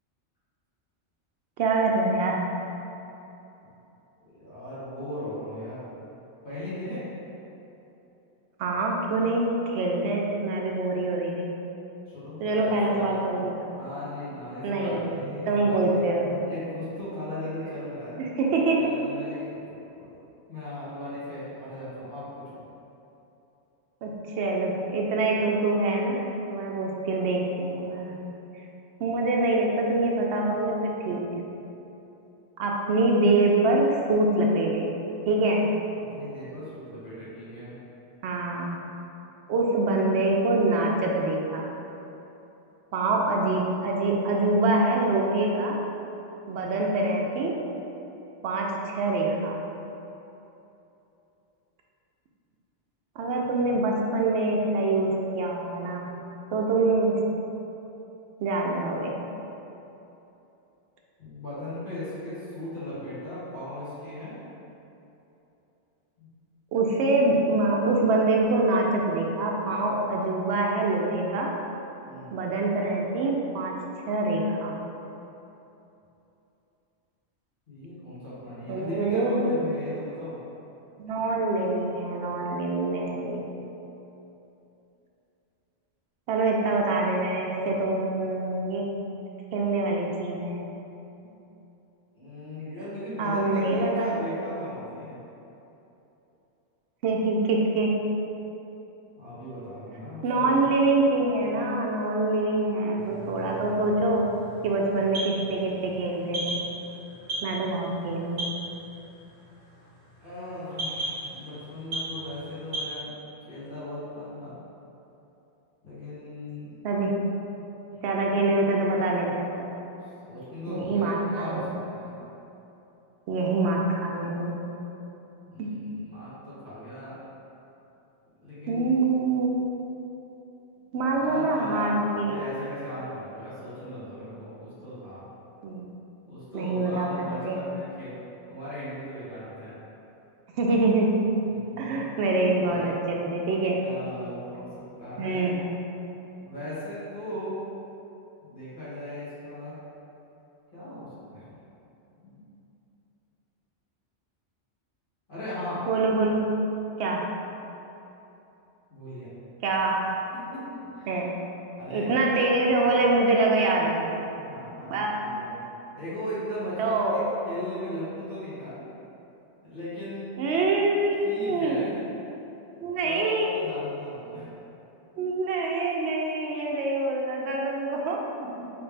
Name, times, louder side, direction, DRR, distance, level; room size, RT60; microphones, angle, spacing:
voice 1, 1.6-2.4 8.6-11.5 12.4-13.7 14.6-16.3 18.2-18.9 24.0-28.1 29.0-31.4 32.6-34.9 35.3-35.7 38.2-38.8 39.5-41.7 42.9-45.8 46.5-47.6 48.4-49.6 53.2-56.1 56.5-57.2 58.4-59.1 66.7-71.5 72.3-73.7 74.1-74.7 78.7-79.6 81.0-83.4 86.3-88.9 89.5-90.6 93.2-94.2 97.0-98.0 100.2-104.3 104.6-106.6 107.4-108.5 116.8-117.1 118.0-119.7 120.7-121.6 123.3-124.6 125.6-125.7 128.7-129.6 130.9-132.4 135.6-135.9 136.5-137.1 137.4-137.6 140.6-141.2 141.8-143.8 145.2-145.6 155.9-156.4 157.0-157.2 159.6-160.0 161.1-161.3 161.9-164.3 164.9-165.2 166.8-167.4 170.4-171.1 171.5-171.8 172.8-173.6 175.2-178.2, right 2 dB, 75° right, -1 dB, 0.8 m, -25 dB
voice 2, 4.4-5.9 6.4-7.0 12.1-16.1 16.4-18.2 18.8-20.1 20.5-22.6 36.0-37.7 61.2-64.4 66.2-66.3 72.1-72.4 77.7-80.4 92.1-95.2 99.2-100.8 110.2-113.1 113.5-114.6 115.8-116.7 117.9-118.0 119.2-119.8 120.3-121.7 121.9-122.2 125.5-127.3 128.4-128.9 131.1-135.3 136.3-138.2 138.5-139.8 141.5-142.2 142.5-142.9 143.8-145.5 146.4-147.6 148.4-149.8 150.7-151.6 152.2-152.4 155.3-155.8 158.9-159.3 160.3-161.1 161.8-162.1 164.4-165.5 166.0-168.8 169.6-170.4 171.2-172.0 173.0-174.5 177.4-177.5 178.3-178.7, left 1 dB, 50° left, -12 dB, 1.8 m, -38 dB
sound 1, 103.0-112.9, right 1 dB, 40° right, 0.9 m, -37 dB
4.3 x 3.4 x 3.2 m, 2.9 s
omnidirectional pair, 1.2 m